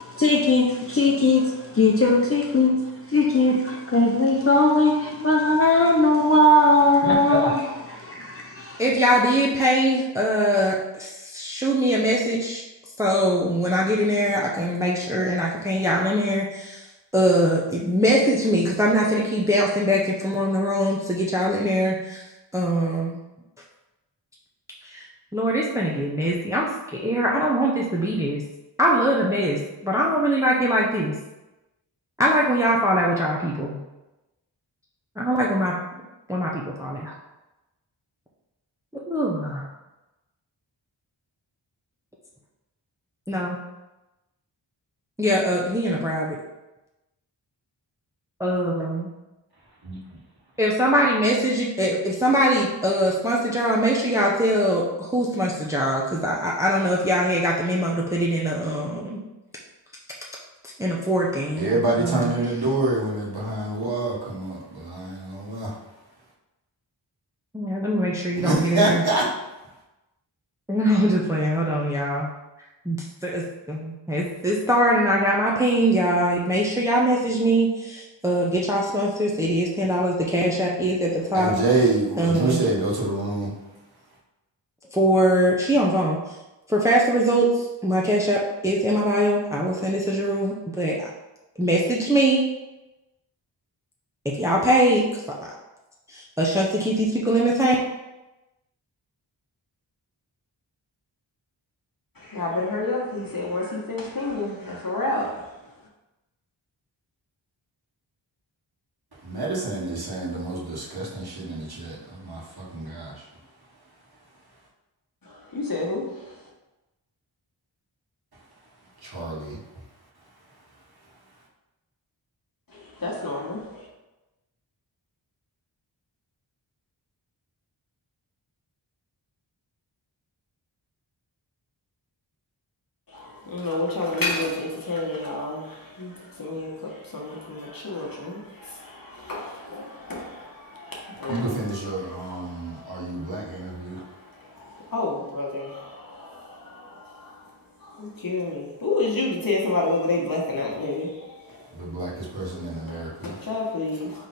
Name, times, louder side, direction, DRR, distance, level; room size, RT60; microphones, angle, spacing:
voice 1, 0.0-2.8 3.1-7.6 8.0-8.8, left 2 dB, 30° left, -1 dB, 0.6 m, -19 dB
voice 2, 7.0-7.5 49.8-50.0 61.6-65.7 68.3-69.3 81.3-83.5 109.2-113.3 119.0-119.6 141.3-144.0 151.7-153.3, right 2 dB, 50° right, -5 dB, 1.5 m, -27 dB
voice 3, 8.8-12.6 13.0-16.8 17.1-22.2 22.5-23.2 24.8-25.0 25.3-28.4 28.8-31.2 32.2-33.8 35.2-35.7 36.3-37.1 39.1-39.7 43.3-43.6 45.2-46.4 48.4-49.1 50.6-59.2 60.6-62.4 67.5-69.0 70.7-72.3 72.8-73.4 73.7-81.5 82.2-82.6 84.9-86.2 86.7-91.1 91.6-92.4 94.3-95.5 96.1-97.7, equal, 5° right, -3 dB, 0.7 m, -22 dB
voice 4, 102.3-105.3 115.5-116.0 123.0-123.6 133.5-135.6 136.0-136.1 136.4-136.7 137.1-138.4 139.3-140.3 140.9-141.4 144.9-145.7 148.0-151.1 152.9-153.0 153.2-154.1, left 2 dB, 45° left, -2 dB, 1.2 m, -28 dB
3.9 x 3.2 x 4.2 m, 1.0 s
cardioid pair, 40°, 47 cm